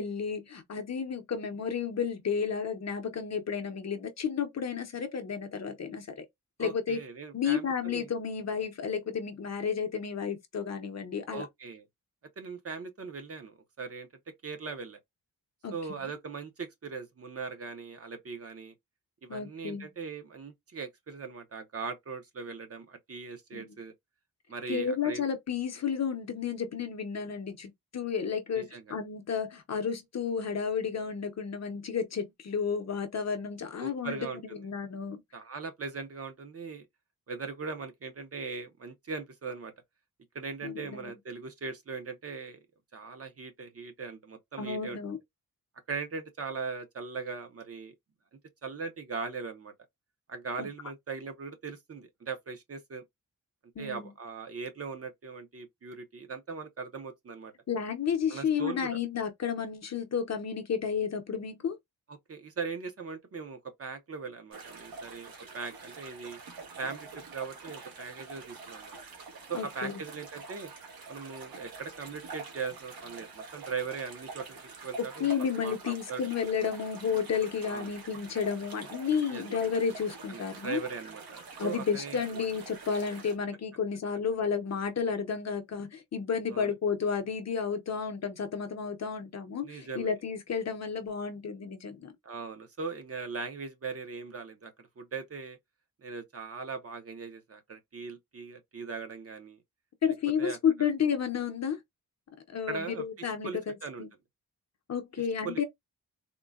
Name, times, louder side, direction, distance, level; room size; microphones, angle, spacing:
voice 1, 0.0-6.3 6.6-7.0 7.3-11.4 15.6-16.0 19.3-19.9 23.5-23.7 24.7-34.3 34.6-35.2 40.6-41.1 44.6-45.2 50.6-50.7 53.8-54.1 57.7-61.8 69.5-69.9 75.2-80.8 81.6-92.1 100.0-101.8 102.5-104.1 104.9-105.6, left 6 dB, 50° left, 0.6 m, -32 dB
voice 2, 6.6-8.1 11.3-11.8 12.4-14.1 14.4-15.0 15.7-18.7 19.2-23.9 24.5-25.2 28.5-28.9 33.8-34.6 35.3-36.9 37.3-39.7 40.3-42.6 42.9-45.0 45.9-47.9 48.6-49.7 50.3-53.0 53.8-57.5 58.3-58.9 62.1-66.4 66.8-69.0 69.5-70.7 71.1-74.6 74.8-75.3 75.6-76.2 77.7-77.9 79.3-79.4 80.3-82.4 86.5-86.7 89.6-90.1 92.2-95.6 96.0-99.6 100.4-100.9 102.7-104.0 105.4-105.6, right 5 dB, 40° right, 0.6 m, -40 dB
sound 1, 64.5-83.4, right 4 dB, 85° right, 1.2 m, -46 dB
3.7 x 2.1 x 2.3 m
wide cardioid pair, 165°, 35 cm